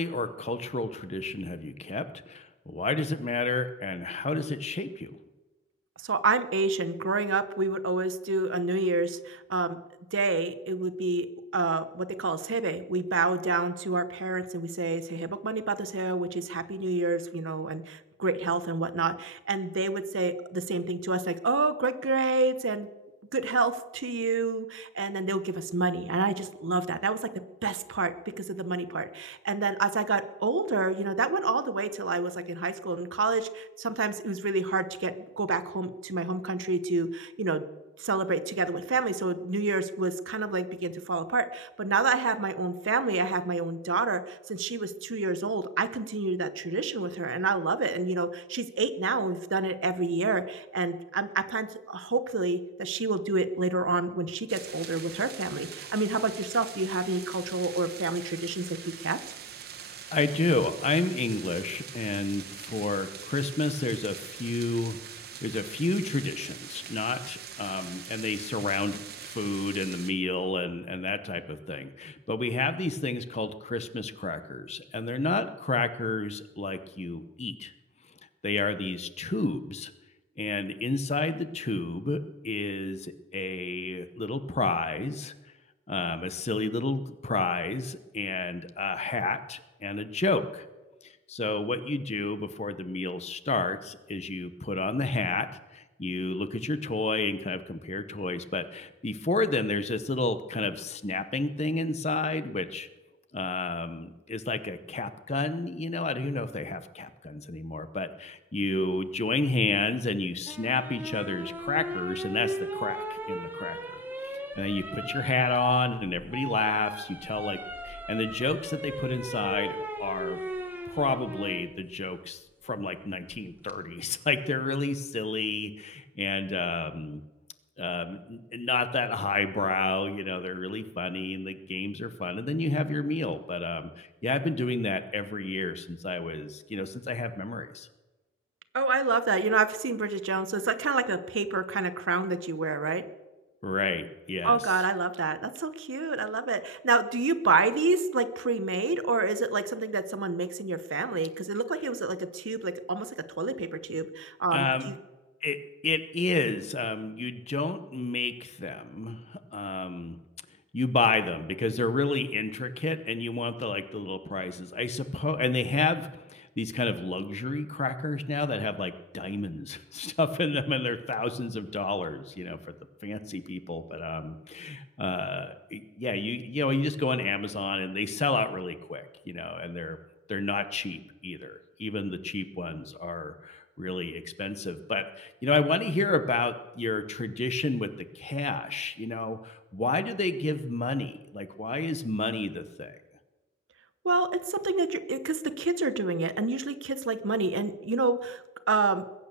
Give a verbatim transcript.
or cultural tradition have you kept? Why does it matter? And how does it shape you? So I'm Asian. Growing up, we would always do a New Year's um, day. It would be uh, what they call sebe. We bow down to our parents and we say "새해 복 많이 받으세요," which is Happy New Year's, you know, and great health and whatnot. And they would say the same thing to us, like, "Oh, great grades and good health to you." And then they'll give us money, and I just love that. That was like the best part because of the money part. And then as I got older, you know, that went all the way till I was like in high school and college. Sometimes it was really hard to get go back home to my home country to, you know, celebrate together with family. So New Year's was kind of like begin to fall apart. But now that I have my own family, I have my own daughter. Since she was two years old, I continue that tradition with her, and I love it. And you know, she's eight now. We've done it every year, and I'm, I plan to hopefully that she will do it later on when she gets older with her family. I mean, how about yourself? Do you have any cultural or family traditions that you kept? I do. I'm English, and for Christmas, there's a few there's a few traditions, not um, and they surround food and the meal and and that type of thing. But we have these things called Christmas crackers, and they're not crackers like you eat. They are these tubes, and inside the tube is a little prize, um, a silly little prize, and a hat and a joke. So, what you do before the meal starts is you put on the hat, you look at your toy and kind of compare toys. But before then, there's this little kind of snapping thing inside, which um, is like a cap gun. You know, I don't even know if they have cap guns anymore, but you join hands and you snap each other's crackers, and that's the crack in the cracker. And then you put your hat on, and everybody laughs. You tell like, and the jokes that they put inside are probably the jokes from like nineteen thirties. Like they're really silly and um, um, not that highbrow. You know, they're really funny, and the games are fun. And then you have your meal. But um, yeah, I've been doing that every year since I was, you know, since I have memories. Oh, I love that. You know, I've seen Bridget Jones, so it's like kind of like a paper kind of crown that you wear, right? Right. Oh God, Yes. I love that. That's so cute. I love it. Now, do you buy these like pre-made, or is it like something that someone makes in your family? Because it looked like it was like a tube, like almost like a toilet paper tube. Um, do you, Um, it it is. Um, you don't make them. Um, you buy them because they're really intricate, and you want the like the little prizes. I suppose, and they have these kind of luxury crackers now that have like diamonds stuff in them, and they're thousands of dollars, you know, for the fancy people. But um, uh, yeah, you you know, you just go on Amazon and they sell out really quick, you know, and they're they're not cheap either. Even the cheap ones are really expensive. But you know, I want to hear about your tradition with the cash. You know, why do they give money? Like, why is money the thing? Well, it's something that you because the kids are doing it, and usually kids like money. And you know, um,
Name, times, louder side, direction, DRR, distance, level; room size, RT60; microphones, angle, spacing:
voice 1, 0.0-5.2 59.9-65.0 65.4-77.7 78.4-79.9 80.4-85.3 85.9-90.7 91.0-102.9 103.3-117.6 117.8-120.4 120.9-127.2 127.8-137.9 143.6-144.6 154.5-154.9 155.4-155.6 155.8-160.2 160.7-172.7 173.0-180.0 180.3-187.9 188.1-193.0, left 3 dB, 35° left, 13 dB, 0.8 m, -30 dB
voice 2, 6.0-9.8 10.1-11.3 11.5-22.9 23.3-27.2 27.6-37.6 38.0-59.2 138.7-143.0 144.4-153.1 153.4-154.9 194.0-198.4 198.7-199.0, right 3 dB, 90° right, 13 dB, 1.0 m, -28 dB
sound 1, 54.5-70.1, right 8 dB, 50° right, 1.4 m, -43 dB
sound 2, 110.5-121.7 123.3-123.7, right 1 dB, 10° right, 1.1 m, -37 dB
21.5 x 8.9 x 6.9 m, 1.1 s
head